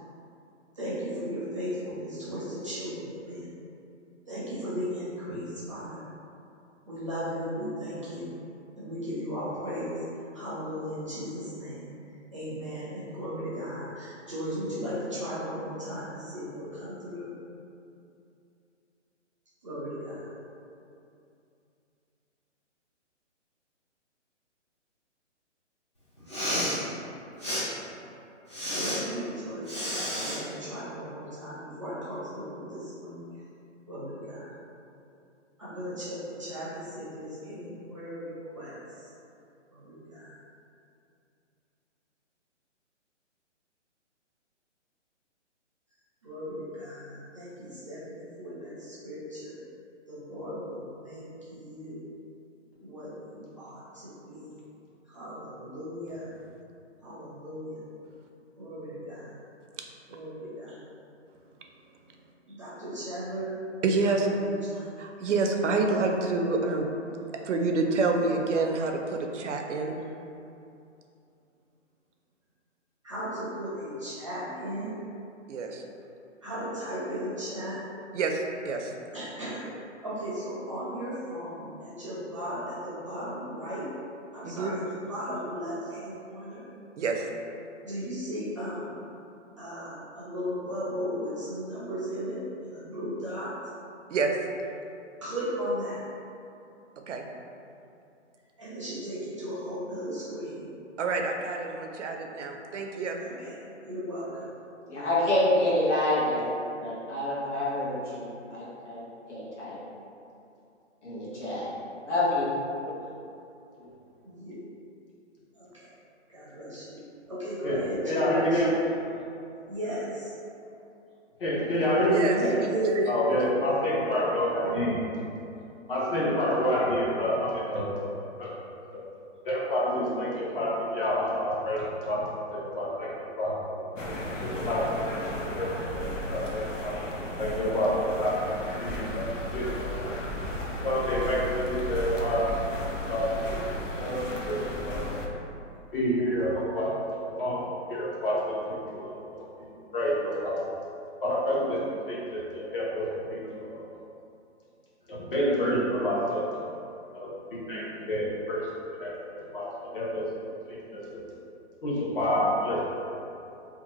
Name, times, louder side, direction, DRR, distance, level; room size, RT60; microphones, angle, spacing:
voice 1, 0.8-3.5 4.3-6.0 6.9-8.3 8.8-9.9 10.3-11.9 12.3-17.3 19.6-20.3 28.6-29.6 30.1-33.2 33.9-34.5 35.6-39.1 39.7-40.4 46.2-49.5 50.1-52.0 52.8-54.6 55.1-56.3 57.0-57.8 58.6-59.3 60.1-60.7 62.5-63.5 64.3-64.9 73.0-75.0 76.4-77.8 79.1-79.6 80.0-83.9 84.3-86.6 87.8-89.0 89.6-93.5 95.2-96.0 98.6-100.7 103.2-103.5 103.8-104.5 106.8-106.9 114.2-114.5 115.6-115.9 116.3-117.0 117.3-118.6 119.7-120.3 122.3-122.7, equal, 25° right, -10 dB, 0.5 m, -36 dB
Respiratory sounds, 26.2-26.8 27.4-27.6 28.5-29.0 29.7-30.4, equal, 25° left, 0.6 m, -30 dB
voice 2, 63.8-64.3 65.0-66.9 67.5-70.0 75.5-75.8 78.1-78.9 84.4-84.7 87.0-87.3 94.1-94.3 97.1-97.2 101.0-103.2 122.1-123.2, right 3 dB, 75° right, 3 dB, 0.5 m, -27 dB
voice 3, 104.9-106.5 106.8-108.2 108.5-109.0 109.3-109.8 111.0-111.7 112.0-112.5, left 1 dB, 70° left, -8 dB, 1.2 m, -27 dB
voice 4, 117.6-118.7 121.4-122.2 123.1-125.0 125.9-128.1 128.4-128.5 128.9-129.0 129.4-134.0 134.4-137.0 137.4-138.5 138.8-140.1 140.8-142.5 143.1-143.6 143.9-145.1 145.9-150.6 151.2-153.9 155.1-156.8 157.1-158.7 159.0-160.2 160.7-160.8 161.1-161.2 161.8-162.8, equal, 45° left, -7 dB, 0.9 m, -29 dB
sound 1, 134.0-145.3, left 1 dB, 85° left, 0.6 m, -34 dB
2.8 x 2.3 x 2.9 m, 2.6 s
hypercardioid pair, 165°, 36 cm